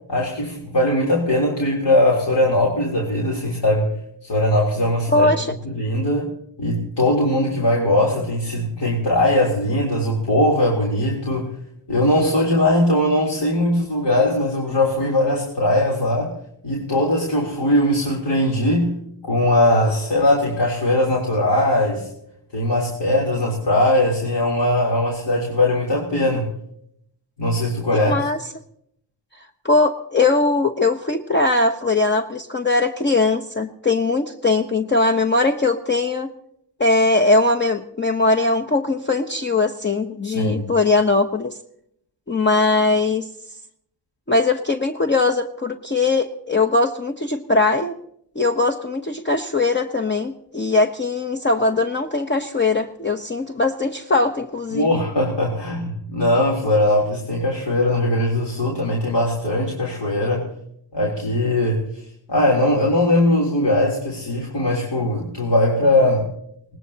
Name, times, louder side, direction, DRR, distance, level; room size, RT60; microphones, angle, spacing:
voice 1, 0.1-3.9 4.2-5.3 5.7-6.3 6.6-11.5 11.9-16.3 16.6-19.0 19.3-22.1 22.5-26.5 27.4-28.2 40.2-40.7 54.7-60.5 60.9-61.8 62.3-66.3, left 1 dB, 70° left, -4 dB, 3.5 m, -20 dB
voice 2, 5.1-5.5 27.9-28.4 29.6-36.3 36.8-41.5 42.3-43.3 44.3-48.0 48.4-54.9, left 3 dB, 25° left, 4 dB, 0.9 m, -20 dB
24.0 x 19.0 x 2.9 m, 0.72 s
cardioid pair, 65°, 45 cm